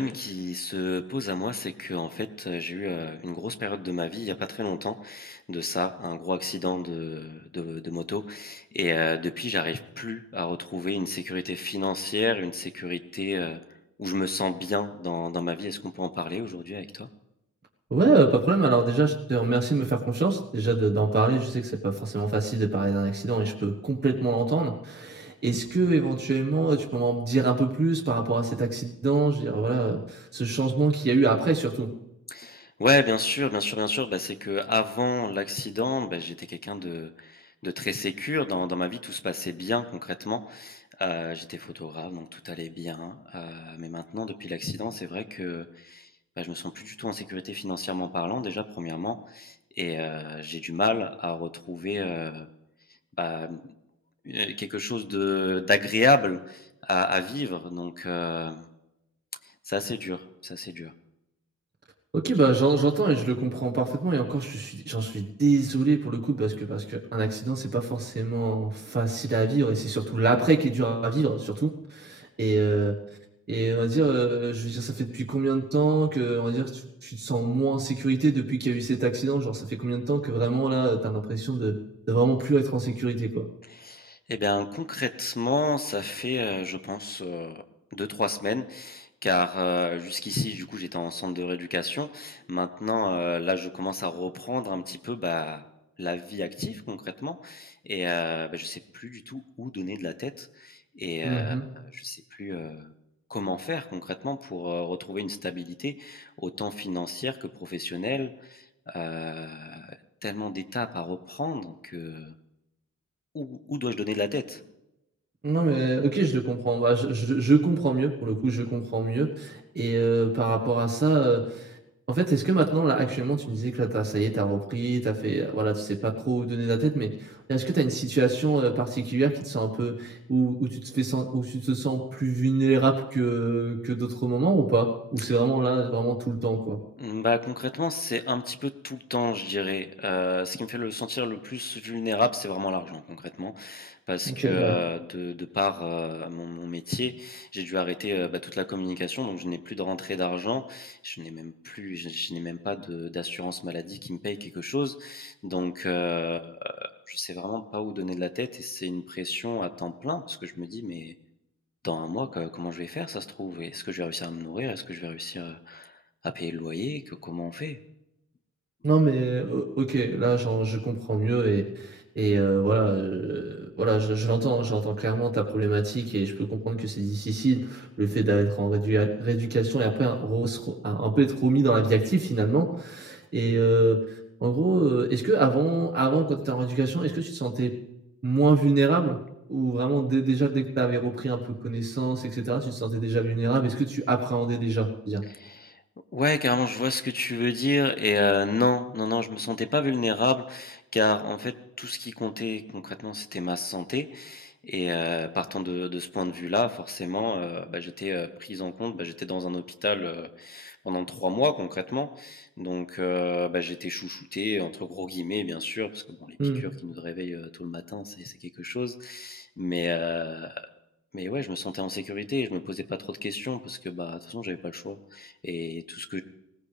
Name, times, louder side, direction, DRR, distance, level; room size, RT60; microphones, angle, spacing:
voice 1, 0.0-13.6 14.0-17.1 32.3-46.1 46.4-52.5 53.2-53.6 54.2-58.7 59.7-60.9 83.7-87.6 87.9-95.6 96.0-102.9 103.3-112.3 113.3-114.6 137.0-156.6 157.1-161.1 161.8-167.8 195.3-195.8 196.1-220.7 221.1-226.2, left 3 dB, 30° left, 10 dB, 0.8 m, -30 dB
voice 2, 17.9-31.9 62.1-72.9 73.5-81.7 82.1-83.5 101.2-101.7 115.4-121.8 122.1-136.8 144.3-144.8 168.8-187.7 188.2-189.2 189.5-195.2 216.4-216.6, right 3 dB, 35° right, 1 dB, 1.4 m, -25 dB
20.0 x 16.5 x 3.4 m, 0.87 s
wide cardioid pair, 105°, 30 cm